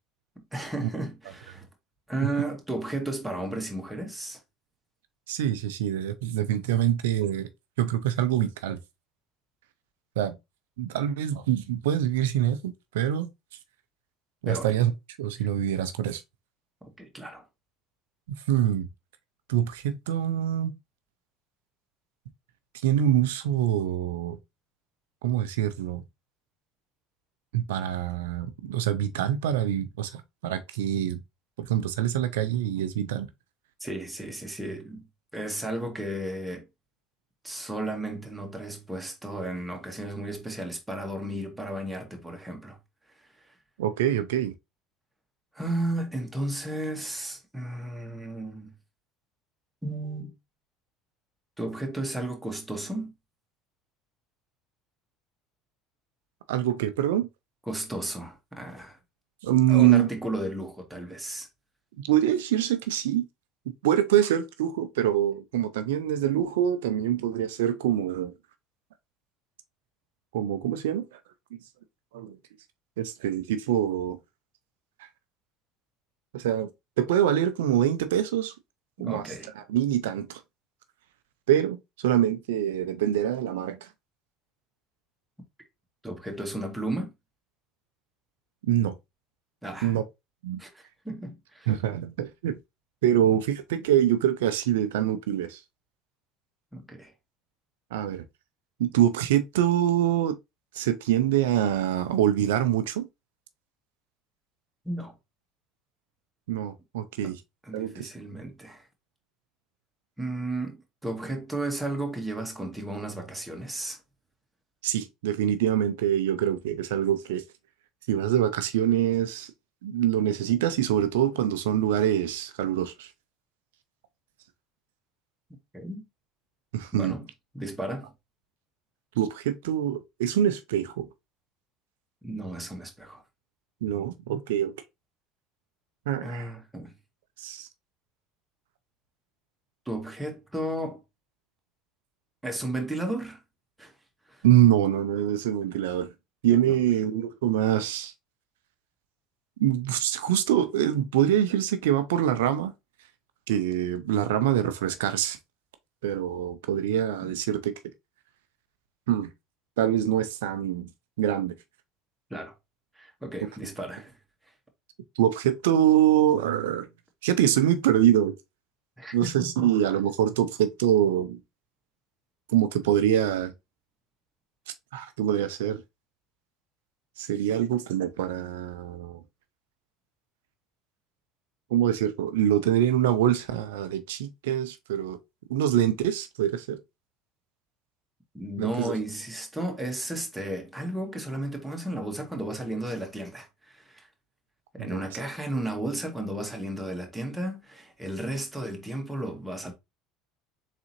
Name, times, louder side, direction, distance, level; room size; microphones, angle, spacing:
voice 1, 0.5-1.7 2.1-4.4 14.5-14.7 15.4-15.5 16.8-17.4 33.8-35.0 35.3-36.7 37.4-42.8 45.5-48.7 49.8-50.3 51.6-53.1 57.7-59.0 59.7-61.5 79.0-79.5 86.0-87.1 89.6-89.9 90.6-91.7 96.7-97.1 104.8-105.1 107.2-107.3 107.6-108.9 110.2-114.0 125.7-126.1 126.9-127.2 127.5-128.1 132.2-133.2 136.2-136.9 139.8-141.0 142.4-143.4 143.8-143.9 144.3-144.4 146.7-146.8 157.2-157.3 162.3-162.5 162.9-164.2 169.0-169.7 188.3-194.1 194.7-199.7, right 1 dB, 5° right, 1.6 m, -34 dB
voice 2, 5.3-7.5 7.8-8.8 10.2-10.4 10.8-13.3 14.4-14.9 15.2-16.2 18.5-18.9 19.5-20.7 22.8-24.4 25.2-26.0 27.5-31.2 31.6-33.3 43.8-44.5 56.5-57.3 59.4-60.1 62.0-63.3 63.7-68.3 70.3-71.2 71.5-71.6 72.1-72.4 73.0-74.2 75.0-75.1 76.3-76.7 77.0-78.5 79.0-80.4 81.5-83.9 88.6-89.0 89.8-90.0 90.4-90.6 91.7-92.6 93.0-95.6 97.9-98.2 98.8-100.4 100.7-103.1 106.5-107.4 107.7-108.1 114.8-117.4 118.1-119.5 119.8-123.1 126.7-127.1 129.2-131.1 133.8-134.7 136.1-136.5 137.4-137.7 144.4-146.1 146.4-148.1 149.6-152.7 153.5-155.4 156.0-157.7 159.1-159.3 159.8-160.9 161.2-161.5 165.2-166.9 167.2-168.3 169.1-171.4 172.5-173.5 174.9-175.8 177.2-179.2 181.7-185.2 185.5-186.8 188.6-188.9 194.8-195.1, right 11 dB, 85° right, 0.5 m, -25 dB
4.1 x 3.6 x 2.9 m
supercardioid pair, 85°, 0 cm